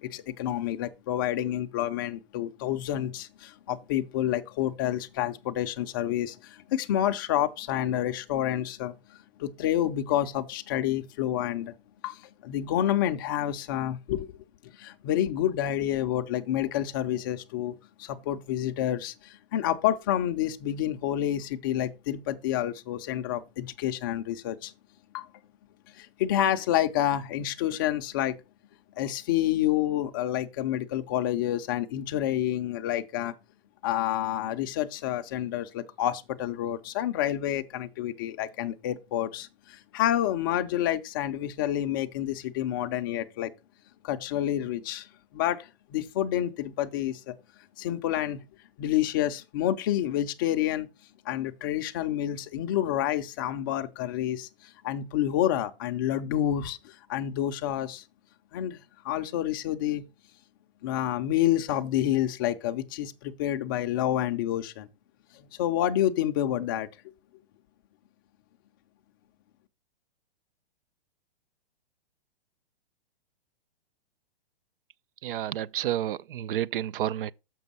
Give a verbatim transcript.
its economy, like providing employment to thousands of people, like hotels, transportation service, like small shops and uh, restaurants uh, to thrive because of steady flow. And the government has uh, very good idea about like medical services to support visitors. And apart from this big in holy city like Tirupati, also center of education and research. It has like uh, institutions like S V U, uh, like uh, medical colleges and engineering, like uh, uh, research uh, centers, like hospital roads and railway connectivity, like and airports have emerged like scientifically making the city modern yet like culturally rich. But the food in Tirupati is uh, simple and delicious, mostly vegetarian, and traditional meals include rice, sambar, curries, and pulihora, and laddus, and doshas, and also receive the uh, meals of the hills, like uh, which is prepared by love and devotion. So, what do you think about that? Yeah, that's a great information.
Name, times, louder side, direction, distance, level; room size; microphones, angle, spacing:
voice 1, 0.0-8.9 9.4-11.7 12.0-14.3 14.8-24.7 25.1-25.3 26.0-28.4 29.0-33.3 33.8-43.5 44.0-47.4 47.8-48.4 48.8-50.9 51.3-58.0 58.5-58.8 59.0-60.0 60.8-64.9 65.3-66.9, left 12 dB, 20° left, 0.4 m, -28 dB
voice 2, 75.2-77.3, right 12 dB, 60° right, 0.5 m, -30 dB
6.8 x 6.1 x 5.3 m
hypercardioid pair, 160°, 30 cm